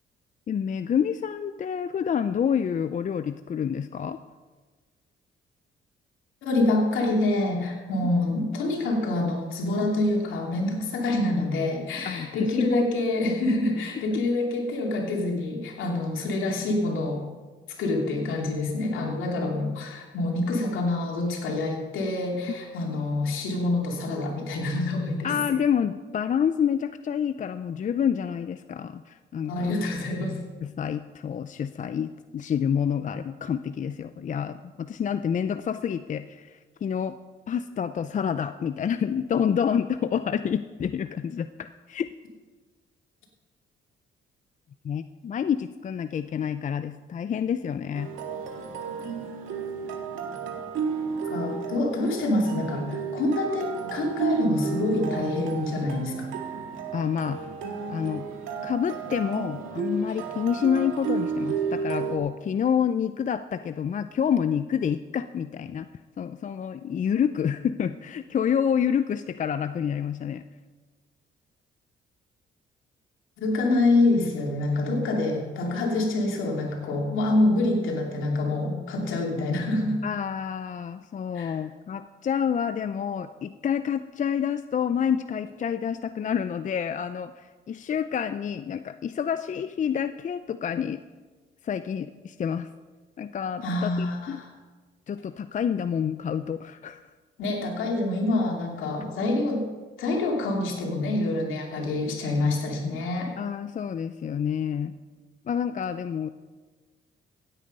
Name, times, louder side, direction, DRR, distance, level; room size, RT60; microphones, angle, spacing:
voice 1, 0.5-4.2 8.0-8.1 12.0-12.9 14.1-14.2 22.8-22.9 25.2-29.7 30.6-37.2 37.5-41.5 41.9-42.1 44.8-48.1 56.9-57.4 57.9-58.3 58.6-65.9 66.2-70.4 80.0-91.0 91.6-92.7 93.2-94.4 95.1-97.1 103.4-104.9 105.5-106.3, left 8 dB, 40° left, 11 dB, 0.5 m, -28 dB
voice 2, 6.4-17.2 17.7-25.4 29.5-30.4 51.3-56.3 73.4-80.0 81.3-81.5 93.6-94.5 97.4-99.7 100.0-103.3, left 2 dB, 85° left, 0 dB, 2.9 m, -26 dB
sound 1, 47.9-62.2, right 5 dB, 85° right, 1.7 m, -32 dB
16.5 x 8.8 x 5.3 m, 1.4 s
cardioid pair, 90°, 20 cm